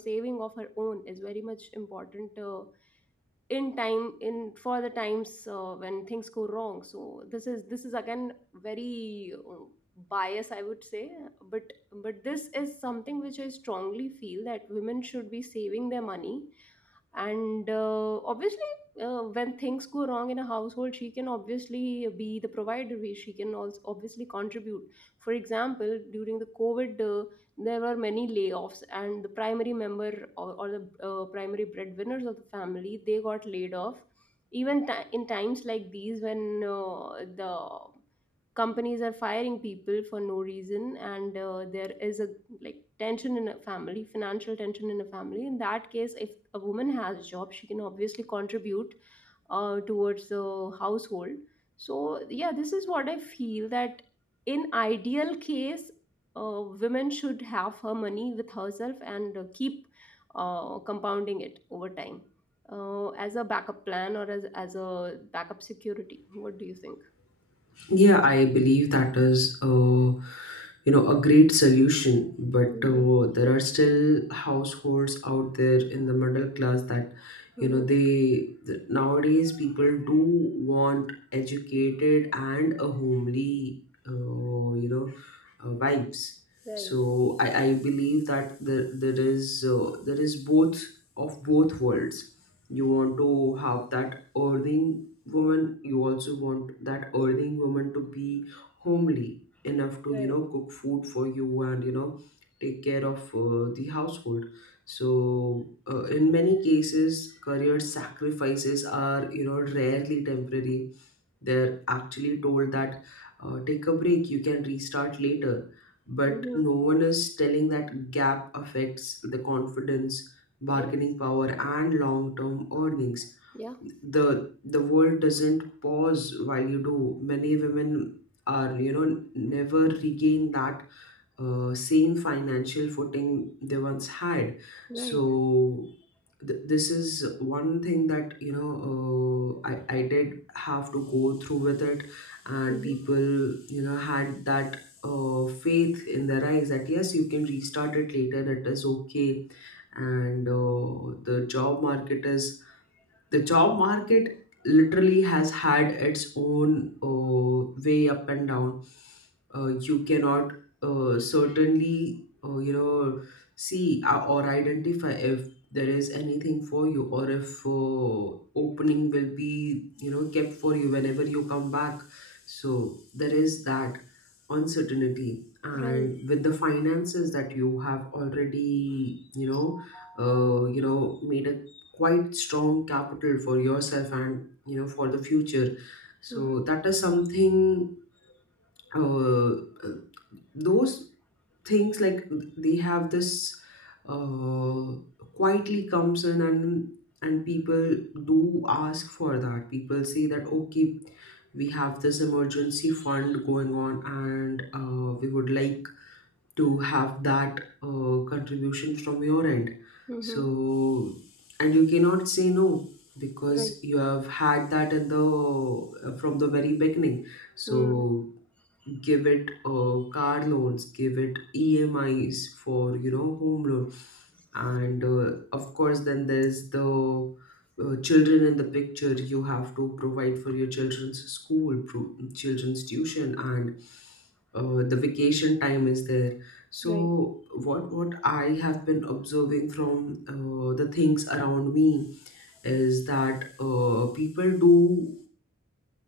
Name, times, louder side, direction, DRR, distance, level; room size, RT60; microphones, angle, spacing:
voice 1, 0.0-2.6 3.5-9.7 10.0-11.6 11.9-16.7 17.1-27.3 27.6-33.9 34.5-37.9 38.6-42.7 43.0-46.3 46.5-48.9 49.1-49.2 49.5-51.4 51.8-53.9 54.5-55.8 56.3-59.7 60.0-62.2 62.7-67.0 72.7-73.1 77.6-77.9 86.7-86.9 100.1-100.4 116.3-116.6 120.7-120.9 123.5-123.8 134.9-135.2 142.7-143.0 175.7-176.1 179.5-180.3 186.3-186.6 210.1-210.5 213.5-213.7 217.7-218.0 236.8-237.1, equal, 5° left, 9 dB, 1.4 m, -33 dB
voice 2, 67.8-81.1 81.3-83.7 84.0-86.3 86.8-90.9 91.2-92.2 92.7-94.1 94.3-99.3 99.6-102.1 102.6-110.9 111.4-115.6 116.1-120.2 120.6-123.2 123.8-128.1 128.5-131.1 131.4-135.9 136.4-144.7 145.0-152.5 153.3-154.3 154.6-158.8 159.5-160.5 160.8-162.2 162.4-165.5 165.7-173.9 174.5-187.9 188.9-190.0 190.5-191.0 191.6-195.0 195.4-196.9 197.2-206.2 206.6-207.5 207.8-211.1 211.6-212.8 213.2-218.2 218.9-224.1 224.5-227.3 227.8-234.0 234.5-242.1 242.3-245.3, equal, 75° left, 7 dB, 4.1 m, -26 dB
14.5 x 11.0 x 6.0 m, 0.37 s
head